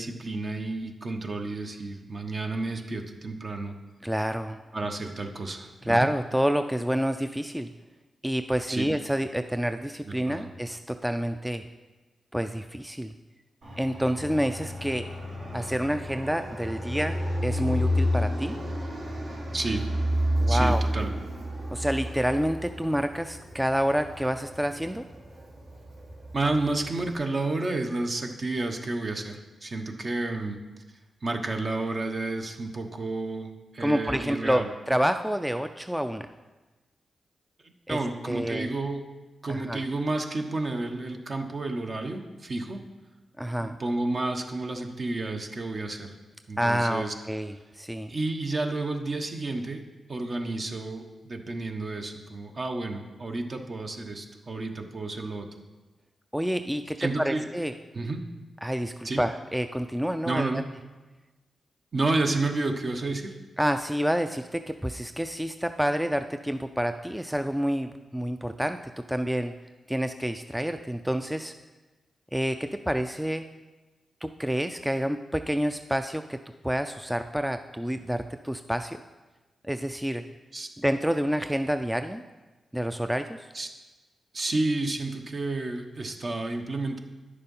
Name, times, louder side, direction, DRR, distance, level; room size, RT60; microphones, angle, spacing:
voice 1, 0.0-3.7 4.7-6.0 8.7-8.9 10.1-10.5 19.5-19.8 20.5-21.1 26.3-30.6 31.2-34.7 37.6-39.0 39.4-42.8 43.6-46.1 46.5-47.1 48.1-49.8 50.1-55.5 57.0-57.4 57.9-58.2 59.0-59.2 60.2-60.6 61.9-63.3 80.5-80.7 83.5-83.7 84.3-87.0, right 2 dB, 50° right, 4 dB, 1.1 m, -31 dB
voice 2, 4.0-4.6 5.8-7.7 8.2-11.6 12.3-13.1 13.8-15.1 15.5-17.2 17.4-18.6 20.4-20.8 21.7-25.0 33.8-36.3 37.9-38.0 38.3-38.7 39.5-39.8 43.4-43.8 46.6-48.1 56.3-57.7 58.6-60.6 63.6-68.8 69.1-69.5 69.9-71.5 72.3-73.4 74.2-76.4 76.6-79.0 79.6-80.2 80.8-82.2 82.7-83.5, equal, 5° right, 8 dB, 0.4 m, -28 dB
Fixed-wing aircraft airplane, 13.6-27.1, equal, 65° right, 2.2 m, -31 dB
9.6 x 6.7 x 5.5 m, 1.2 s
cardioid pair, 60°, 0 cm